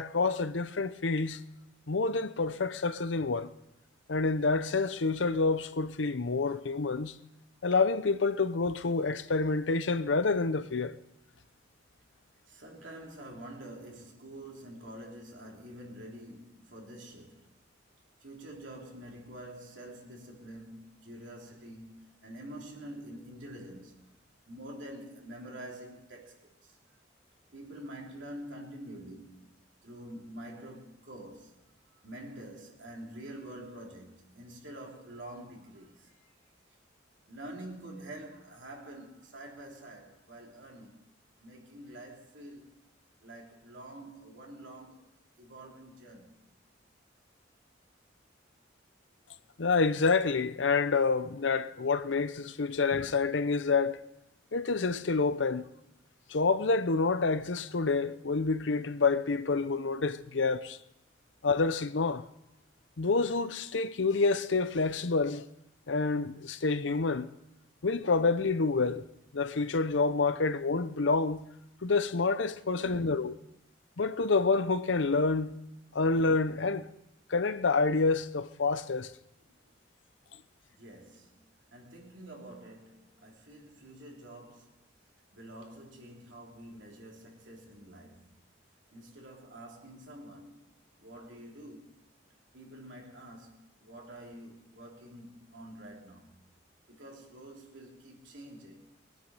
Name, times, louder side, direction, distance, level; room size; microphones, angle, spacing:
voice 1, 0.0-1.4 1.9-3.5 4.1-7.2 7.6-11.0 49.6-54.0 54.5-55.7 56.3-60.8 61.4-62.2 63.0-65.5 65.9-67.3 67.8-69.0 69.3-71.5 71.8-73.4 74.0-75.6 75.9-76.9 77.3-79.1, left 4 dB, 75° left, 0.7 m, -28 dB
voice 2, 12.5-17.5 18.2-24.1 24.5-26.8 27.5-31.6 32.0-36.2 37.3-41.1 41.4-42.8 43.2-45.0 45.4-46.4 72.7-73.3 80.7-84.8 85.3-88.4 88.9-90.7 91.0-92.0 92.5-96.3 96.9-99.0, right 1 dB, 75° right, 3.3 m, -47 dB
21.5 x 9.3 x 5.7 m
head